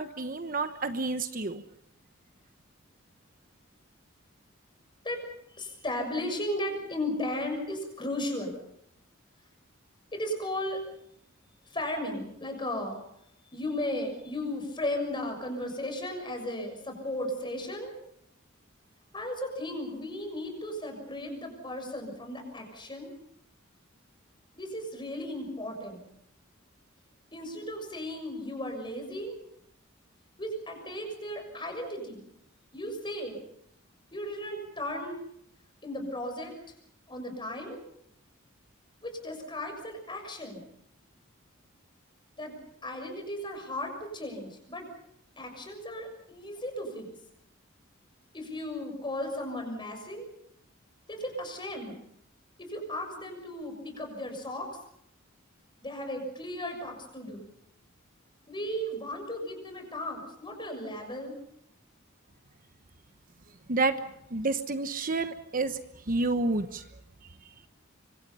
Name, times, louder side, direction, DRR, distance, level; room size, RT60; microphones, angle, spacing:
voice 1, 0.0-1.6 63.7-64.0 64.3-65.8 66.1-66.8, right 3 dB, 45° right, 9 dB, 1.1 m, -29 dB
voice 2, 5.5-8.6 10.1-10.8 11.7-13.0 13.5-17.9 19.1-23.1 24.6-26.0 27.3-29.3 30.4-32.3 32.7-33.4 34.1-35.2 35.8-36.5 37.1-37.8 39.0-40.7 42.4-42.5 42.8-44.8 45.4-47.1 48.3-50.3 51.1-52.0 52.6-54.7 55.8-57.5 58.5-61.4, left 1 dB, 25° left, 5 dB, 6.6 m, -35 dB
25.0 x 25.0 x 5.7 m, 0.72 s
head